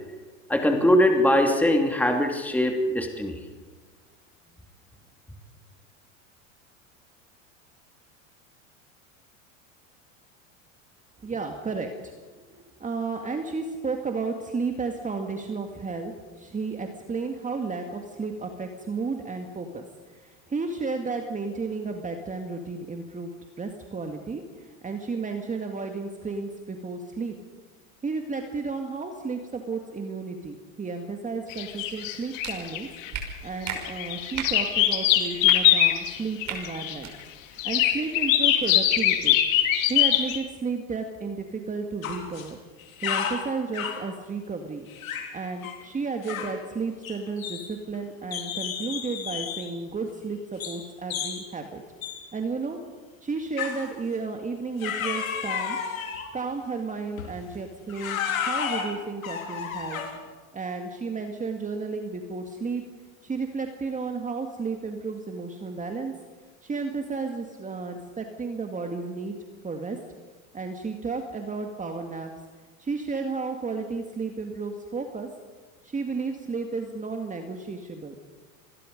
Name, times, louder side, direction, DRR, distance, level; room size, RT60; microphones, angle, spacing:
voice 1, 0.5-3.4, left 1 dB, 5° left, 3 dB, 2.7 m, -21 dB
voice 2, 11.2-19.8 20.1-23.3 23.6-27.4 28.0-32.9 33.4-37.1 37.5-39.4 39.9-42.6 43.0-44.9 45.3-51.8 52.3-52.8 53.2-55.8 56.3-60.0 60.5-62.8 63.2-66.1 66.6-69.4 69.6-70.0 70.5-72.3 72.8-75.3 75.8-78.2, right 4 dB, 20° right, 4 dB, 2.0 m, -33 dB
sound 1, 31.5-33.1 33.7-36.9 37.6-40.4, left 12 dB, 70° left, 2.5 m, -22 dB
sound 2, 32.4-32.5 33.1-33.2 33.6-33.8 34.3-34.5 35.4-35.6 36.4-36.6 37.0-37.1, right 7 dB, 45° right, 5.8 m, -32 dB
sound 3, 42.0-42.5 42.8-44.1 44.9-45.3 45.6-45.8 46.2-46.6 47.0-47.9 48.3-49.7 50.6-50.8 51.1-51.4 52.0-52.2 53.6-53.9 54.8-56.4 57.2-57.4 57.9-60.3, left 7 dB, 85° left, 3.4 m, -32 dB
28.5 x 21.0 x 5.3 m, 1.4 s
hypercardioid pair, 95°, 40 cm